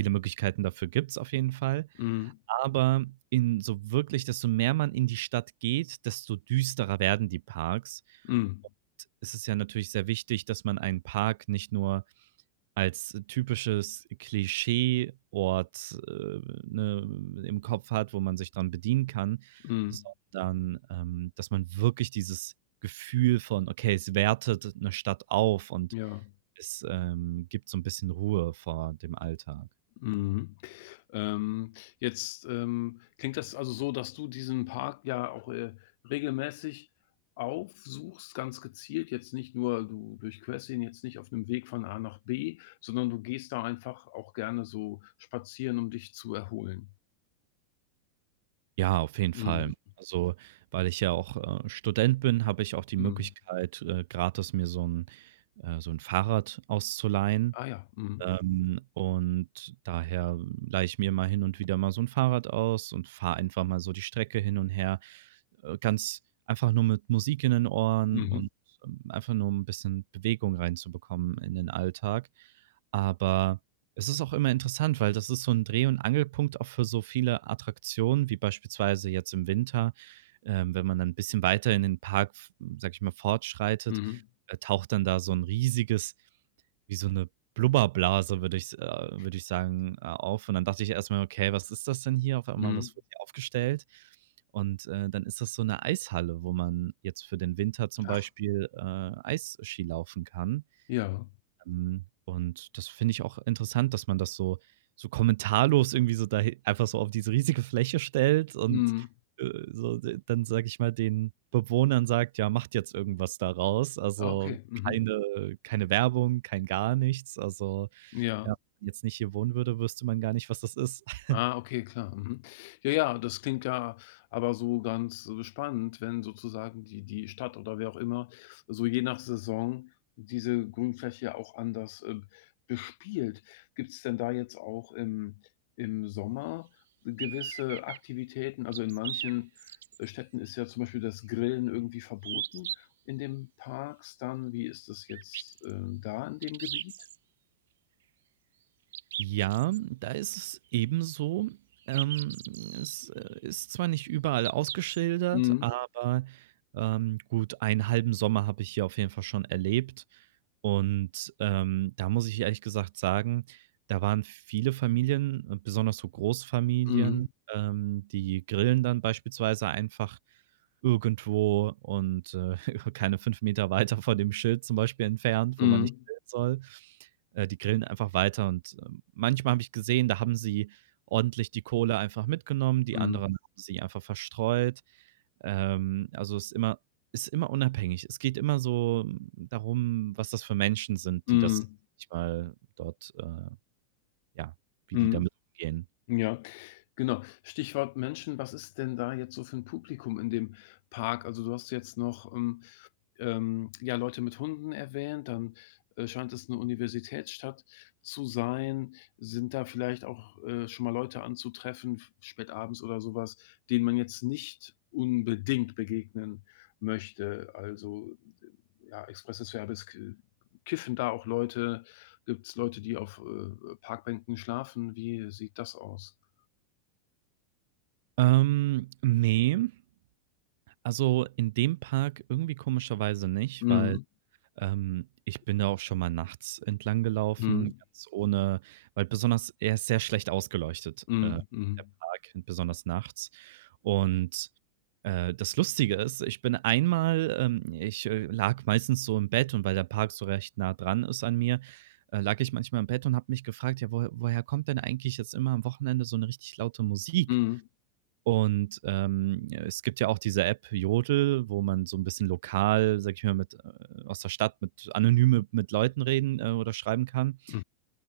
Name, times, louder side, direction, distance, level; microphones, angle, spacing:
voice 1, 0.0-1.9 2.5-8.0 9.2-12.0 12.8-19.6 19.9-22.5 22.8-25.9 26.6-29.7 48.8-55.3 55.6-57.5 58.2-65.3 65.6-66.2 66.5-68.5 68.8-72.3 72.9-73.6 74.0-83.9 84.6-86.1 86.9-87.3 87.6-92.9 93.3-94.0 94.5-100.6 101.7-102.0 102.3-104.6 105.0-108.8 109.4-114.6 114.8-118.2 118.5-118.6 118.8-121.4 149.2-151.6 151.9-156.4 156.7-160.0 160.6-163.6 163.9-170.2 170.8-175.9 176.3-177.0 177.3-180.8 181.1-184.8 185.4-186.8 187.1-191.2 192.1-193.5 194.4-194.5 194.9-195.3 195.6-195.8 228.2-229.7 230.8-234.0 234.6-237.7 238.1-240.9 241.2-241.4 242.0-244.5 245.0-257.3 258.3-267.6, right 17 dB, 65° right, 3.8 m, -29 dB
voice 2, 2.0-2.4 8.3-8.6 19.6-20.1 25.9-26.3 30.0-35.8 36.0-36.9 37.4-46.9 49.3-49.7 53.0-53.3 57.5-58.3 68.1-68.5 83.9-84.2 92.6-92.9 98.0-98.2 100.9-101.3 108.7-109.1 114.2-115.0 118.1-118.5 121.3-129.9 130.2-135.3 135.8-136.7 137.0-139.5 140.0-146.9 155.3-155.7 166.9-167.2 175.6-176.0 182.9-183.2 191.3-191.7 194.9-195.2 196.1-202.9 203.2-218.2 218.4-218.5 218.8-220.2 220.7-226.1 233.6-234.0 237.4-237.8 241.1-241.9 257.3-257.6 267.5-267.6, left 21 dB, 60° left, 4.1 m, -33 dB
sound 1, 137.2-138.0 138.7-140.1 140.5-140.6 142.2-142.8 145.1-145.7 146.4-147.2 148.9-149.8 151.9-152.9 154.4-155.0, right 12 dB, 85° right, 5.2 m, -37 dB
supercardioid pair, 140°, 0 cm